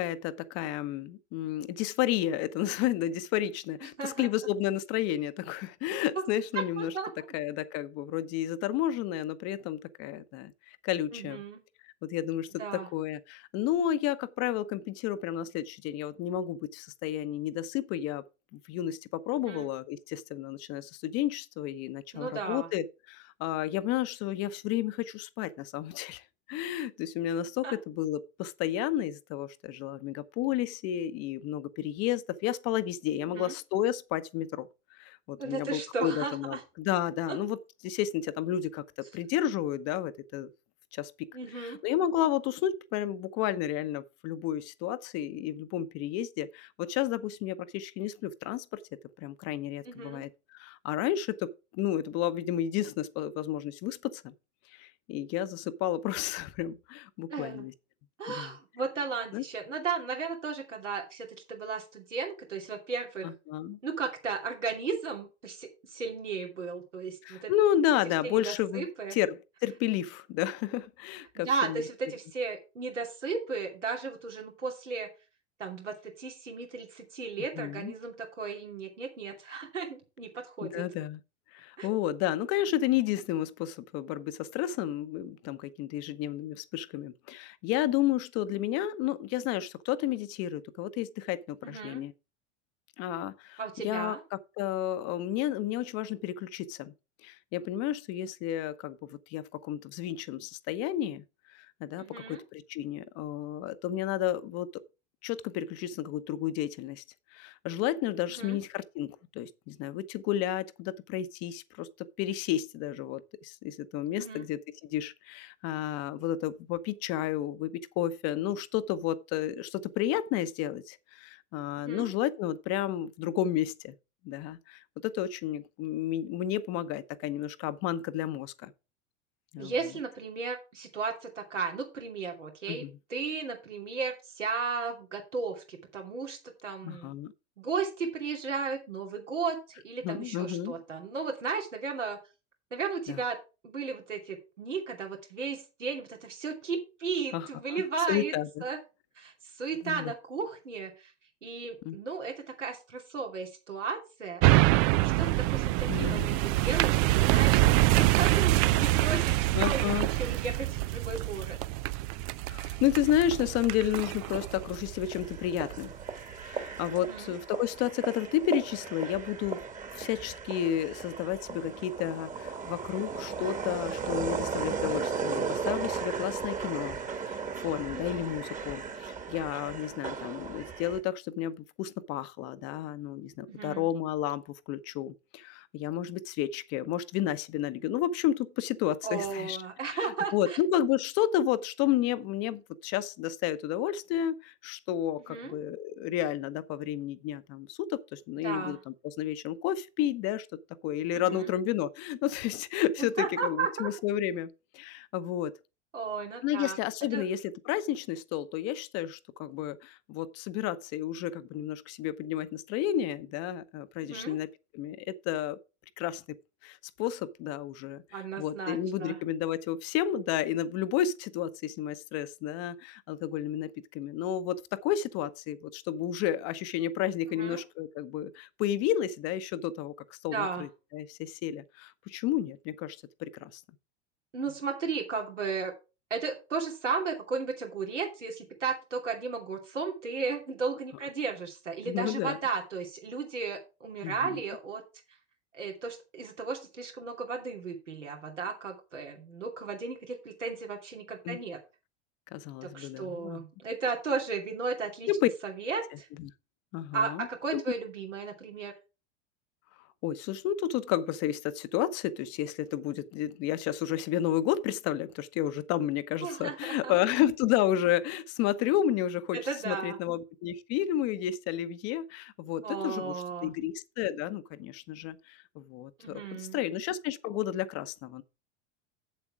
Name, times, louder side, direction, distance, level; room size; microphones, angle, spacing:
voice 1, 0.0-6.9 7.3-10.5 10.8-11.4 12.0-18.2 18.5-26.2 26.5-34.7 35.0-37.6 37.8-40.5 40.9-48.8 49.2-54.3 54.7-57.7 58.3-58.5 59.3-59.4 63.2-63.8 67.2-71.8 77.6-77.9 80.6-81.2 81.5-92.1 93.0-94.2 94.6-96.9 97.2-101.2 101.5-104.8 105.2-107.0 107.3-114.6 114.9-123.9 124.2-128.7 129.5-129.7 132.7-132.9 136.8-137.3 140.0-140.7 143.1-143.2 147.3-148.6 149.8-150.1 151.8-152.0 155.9-156.4 159.5-160.1 162.5-165.9 166.4-169.6 169.9-177.0 177.3-189.6 189.8-200.5 200.8-205.5 206.4-215.6 216.0-216.4 216.6-218.0 218.4-233.6 241.8-242.4 244.0-244.4 251.2-251.4 252.3-253.4 255.1-255.3 256.2-256.3 256.7-257.3 257.5-257.6 260.0-269.4 269.6-273.1 273.4-278.2, left 11 dB, 45° left, 0.9 m, -31 dB
voice 2, 3.8-4.3 6.2-6.3 6.5-7.1 11.1-11.6 12.6-12.9 19.3-19.7 22.1-22.7 27.6-27.8 33.3-33.5 35.4-36.6 37.3-37.4 41.3-41.8 49.8-50.3 57.3-57.7 58.2-63.3 63.8-67.5 68.2-69.2 71.3-75.1 75.6-80.8 81.8-81.9 91.6-92.1 93.6-94.2 102.0-102.4 108.4-108.6 114.2-114.5 121.8-122.1 129.6-132.8 133.1-137.1 137.6-142.2 142.7-148.3 148.6-148.8 149.2-151.1 151.4-154.6 155.0-161.6 167.1-167.3 177.9-178.0 183.5-183.9 189.0-190.6 195.3-195.6 198.4-198.8 201.1-201.5 203.0-203.9 205.9-206.8 207.1-207.2 214.0-214.4 218.1-219.2 227.3-227.6 230.2-230.7 234.3-235.7 236.1-244.8 245.5-251.6 252.6-255.1 255.4-256.1 256.9-258.7 266.2-266.9 269.3-270.0 272.6-273.5 276.0-276.6, right 5 dB, 85° right, 2.8 m, -35 dB
sound 1, 154.4-165.9 166.3-166.4, right 18 dB, 40° right, 0.4 m, -25 dB
Streets of Riga Latvia. People passing by, 164.3-181.0, right 5 dB, 20° right, 1.5 m, -36 dB
7.8 x 7.5 x 4.8 m
hypercardioid pair, 90°, 35 cm